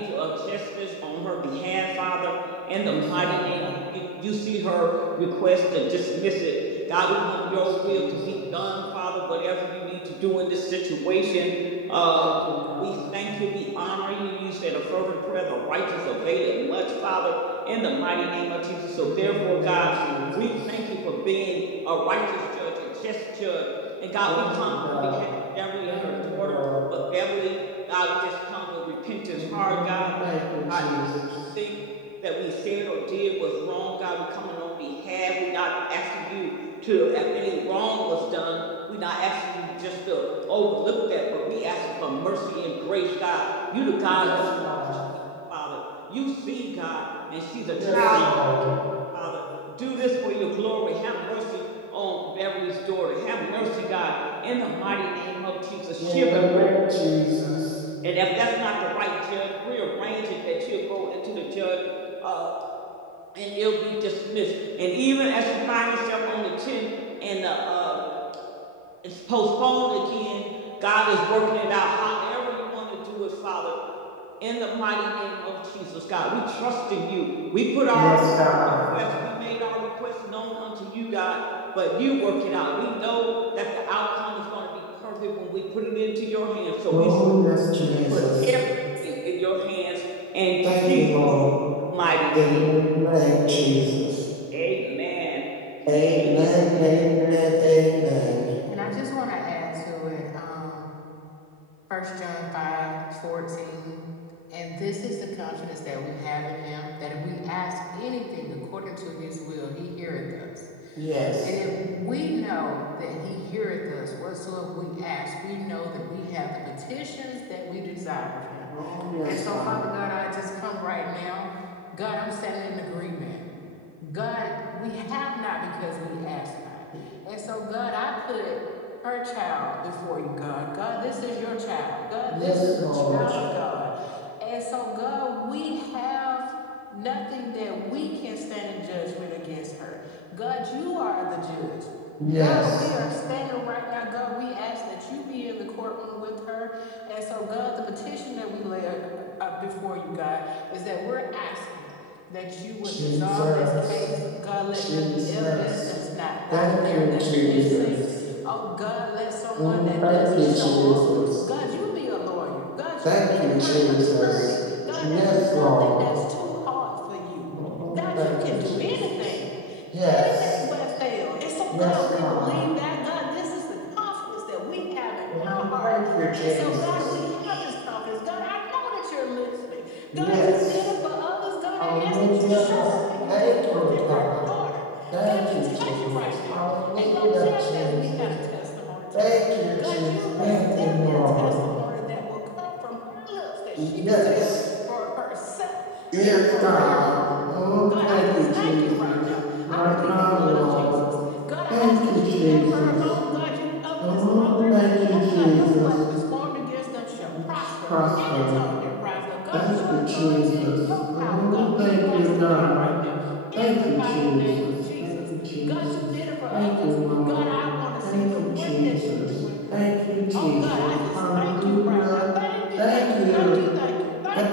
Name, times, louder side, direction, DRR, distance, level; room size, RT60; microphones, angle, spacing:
voice 1, 0.0-2.3 2.7-3.6 3.9-6.6 6.9-12.3 12.8-17.4 17.6-19.9 20.3-23.7 24.0-25.3 25.5-26.6 27.1-27.6 27.9-30.2 30.7-30.9 31.5-31.7 32.2-36.5 36.8-38.6 38.9-44.6 45.5-45.8 46.1-48.3 49.1-49.4 49.8-51.6 51.9-54.1 54.4-56.4 58.0-61.8 62.2-62.5 63.3-66.9 67.2-68.0 69.0-70.5 70.8-73.8 74.4-78.2 78.5-78.6 78.9-81.4 81.7-83.3 83.6-87.3 88.1-88.6 89.0-90.0 90.3-90.6 90.9-91.3 91.9-92.8 94.5-95.4, right 3 dB, 80° right, 0 dB, 1.0 m, -26 dB
voice 2, 2.8-3.7 7.2-7.6 7.9-8.4 12.1-13.1 19.0-20.5 24.3-25.3 25.9-26.8 29.4-31.6 44.1-45.0 47.7-48.7 56.0-57.8 77.9-78.9 86.9-88.5 90.6-91.5 92.3-94.3 95.9-98.6 111.0-111.5 118.7-119.7 132.3-133.4 142.2-142.9 152.8-154.1 154.7-155.9 156.5-157.9 159.6-161.4 163.0-164.6 164.9-166.0 167.5-168.3 168.6-168.8 169.9-170.5 171.7-172.6 175.3-176.8 177.4-177.6 180.1-180.8 181.8-183.0 183.3-184.4 185.1-188.3 189.1-191.6 193.8-194.6 196.1-197.2 197.5-199.3 199.7-201.0 201.7-203.0 204.0-205.9 207.2-207.5 207.9-208.5 209.5-210.8 211.1-212.9 213.5-214.7 215.0-216.1 216.5-217.5 218.0-219.3 219.7-222.3 222.8-223.7 224.4-224.5, equal, 10° right, -4 dB, 0.5 m, -22 dB
voice 3, 96.3-97.1 98.7-100.9 101.9-104.0 104.5-110.5 110.8-111.1 111.4-119.0 119.2-121.5 121.9-123.5 124.0-128.6 129.0-136.4 136.9-141.8 142.2-151.9 152.3-161.0 161.4-164.6 164.9-167.5 167.9-176.0 176.3-186.7 187.0-189.5 189.8-194.6 194.9-197.5 197.8-207.9 208.2-216.9 217.2-219.9 220.3-224.4, left 4 dB, 50° left, 1 dB, 1.0 m, -31 dB
8.1 x 6.5 x 3.8 m, 3.0 s
supercardioid pair, 175°, 49 cm